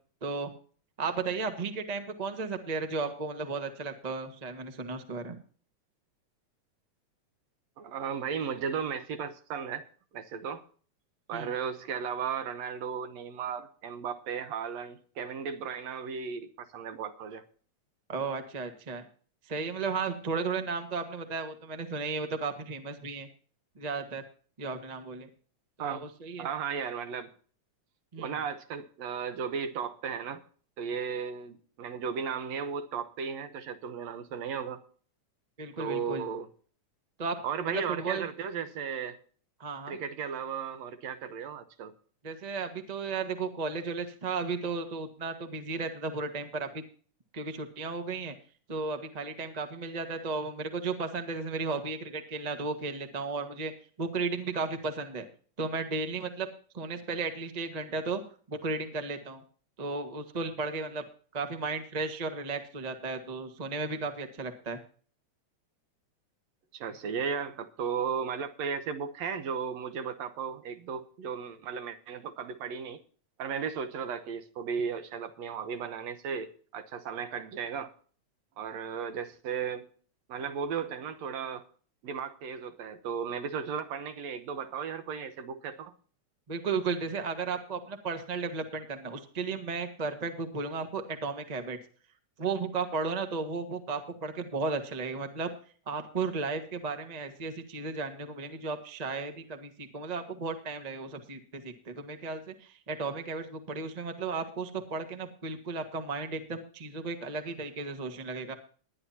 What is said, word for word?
तो आप बताइए अभी के टाइम पे कौन सा ऐसा प्लेयर है जो आपको मतलब बहुत अच्छा लगता हो, शायद मैंने सुना है उसके बारे में। हाँ भाई, मुझे तो मेसी पसंद है वैसे तो। पर हम्म। उसके अलावा Ronaldo, Neymar, Mbappe, हालंड, Kevin De Bruyne भी पसंद है बहुत मुझे। ओह अच्छा अच्छा। सही है, मतलब हाँ थोड़े थोड़े नाम तो आपने बताया वो तो मैंने सुने ही है, वो तो काफी फेमस भी हैं ज्यादातर जो आपने नाम बोले। हाँ तो सही है। हाँ हाँ यार, मतलब वो ना हम्म। आजकल अ, जो भी टॉप पे है ना, तो ये मैंने जो भी नाम लिए वो टॉप पे ही है, तो शायद तुमने नाम सुना ही होगा। बिल्कुल बिल्कुल। तो तो आप और भाई, मतलब और क्या फुटबॉल। करते हो जैसे हाँ हाँ। क्रिकेट के अलावा? और क्या कर रहे हो आजकल? जैसे अभी तो यार देखो कॉलेज वॉलेज था अभी तो तो उतना तो बिजी रहता था पूरे टाइम पर, अभी क्योंकि छुट्टियां हो गई हैं तो अभी खाली टाइम काफी मिल जाता है, तो अब मेरे को जो पसंद है जैसे मेरी हॉबी है क्रिकेट खेलना तो वो खेल लेता हूँ, और मुझे बुक रीडिंग भी काफी पसंद है। तो मैं डेली मतलब सोने से पहले एटलीस्ट एक घंटा तो बुक रीडिंग कर लेता हूँ। तो उसको पढ़ के मतलब काफी माइंड फ्रेश और रिलैक्स हो जाता है, तो सोने में भी काफी अच्छा लगता है। अच्छा, सही है यार। तब तो मतलब कोई ऐसे बुक हैं जो मुझे बता पाओ, एक दो जो मतलब मैंने तो कभी पढ़ी नहीं, पर मैं भी सोच रहा था कि इसको भी शायद अपनी हॉबी बनाने से अच्छा समय कट जाएगा। और जैसे मतलब वो भी होता है ना, थोड़ा दिमाग तेज होता है, तो मैं भी सोच रहा था पढ़ने के लिए। एक दो बताओ यार, कोई ऐसे बुक है तो। बिल्कुल बिल्कुल, जैसे अगर आपको अपना पर्सनल डेवलपमेंट करना है उसके लिए मैं एक परफेक्ट बुक बोलूंगा आपको, एटॉमिक हैबिट्स। वो बुक आप पढ़ो ना तो वो बुक आपको पढ़ के बहुत अच्छा लगेगा, मतलब आपको लाइफ के बारे में ऐसी ऐसी चीजें जानने को मिलेंगी जो आप शायद ही कभी सीखो, मतलब आपको बहुत टाइम लगेगा वो सब सीखते सीखते। तो मेरे ख्याल से एटॉमिक हैबिट्स बुक पढ़ी, उसमें मतलब आपको उसको पढ़ के ना बिल्कुल आपका माइंड एकदम चीजों को एक अलग ही तरीके से सोचने लगेगा।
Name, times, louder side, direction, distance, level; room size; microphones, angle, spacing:
voice 1, 1.0-5.4 11.3-11.5 18.1-19.0 19.5-23.3 23.7-24.2 24.6-25.3 25.8-26.5 28.1-28.4 35.6-36.2 37.2-37.4 37.6-38.3 39.6-40.0 42.2-46.8 47.3-48.3 48.7-53.7 54.0-55.3 55.6-56.5 56.7-58.2 58.5-59.4 59.8-61.0 61.3-64.8 86.5-91.8 92.4-95.5 95.9-108.5, right 4 dB, 30° right, 0.7 m, -34 dB
voice 2, 7.8-9.8 10.1-10.6 11.3-17.4 25.8-26.1 26.4-27.3 28.2-30.4 30.8-34.8 35.8-36.5 37.4-39.2 39.9-41.9 66.7-73.0 73.4-77.9 78.6-79.9 80.3-81.6 82.0-85.9, right 6 dB, 70° right, 2.1 m, -35 dB
20.5 x 10.5 x 2.8 m
omnidirectional pair, 3.5 m